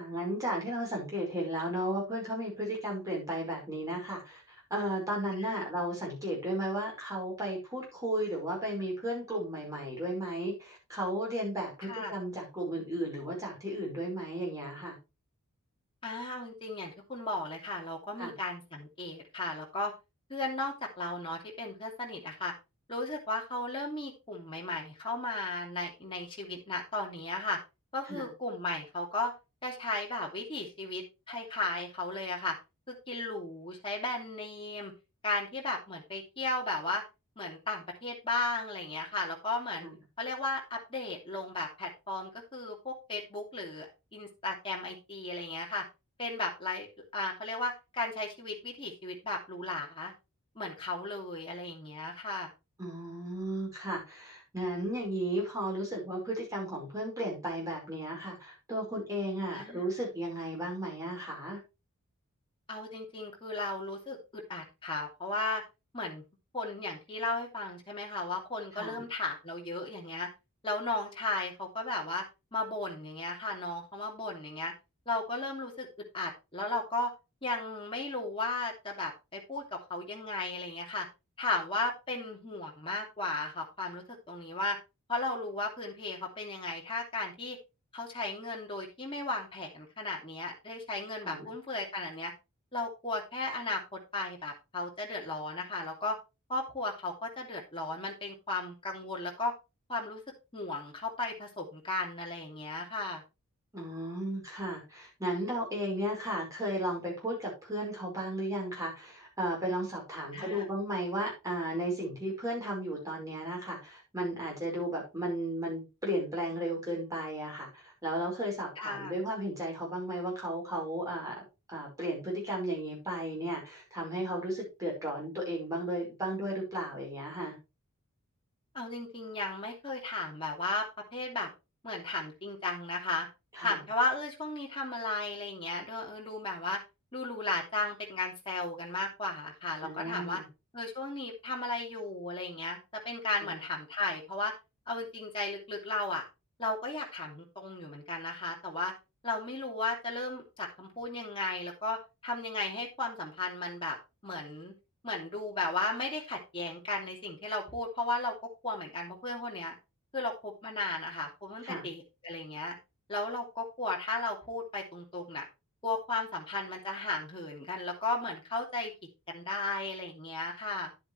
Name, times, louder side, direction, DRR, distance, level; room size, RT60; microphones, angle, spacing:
voice 1, 0.0-4.4 4.7-15.0 18.2-18.3 28.1-28.3 39.8-39.9 52.8-61.6 68.8-69.0 91.2-91.5 103.7-121.3 121.7-127.5 133.6-133.8 139.8-140.4 143.4-143.6 161.6-161.9, right 1 dB, 15° right, -2 dB, 5.5 m, -34 dB
voice 2, 11.8-12.1 16.0-19.9 20.3-22.5 22.9-27.6 27.9-29.3 29.6-32.5 32.9-34.9 35.2-37.0 37.4-39.9 40.2-43.9 44.1-45.8 46.2-50.1 50.5-52.5 59.5-59.9 62.7-65.6 65.9-66.2 66.5-70.3 70.6-72.2 72.5-74.7 75.1-75.9 76.1-77.1 77.4-81.1 81.4-84.8 85.1-87.6 87.9-92.3 92.7-96.2 96.5-99.5 99.9-100.2 100.5-103.2 110.3-110.7 118.8-119.1 128.7-130.8 131.1-131.5 131.8-133.3 133.6-136.8 137.1-140.4 140.7-142.8 143.0-144.5 144.9-146.2 146.6-148.9 149.2-154.0 154.2-154.7 155.0-158.3 158.6-159.7 160.1-162.8 163.1-165.4 165.8-168.9 169.3-170.9, left 2 dB, 25° left, 0 dB, 2.8 m, -35 dB
11.0 x 7.7 x 3.3 m, 0.27 s
head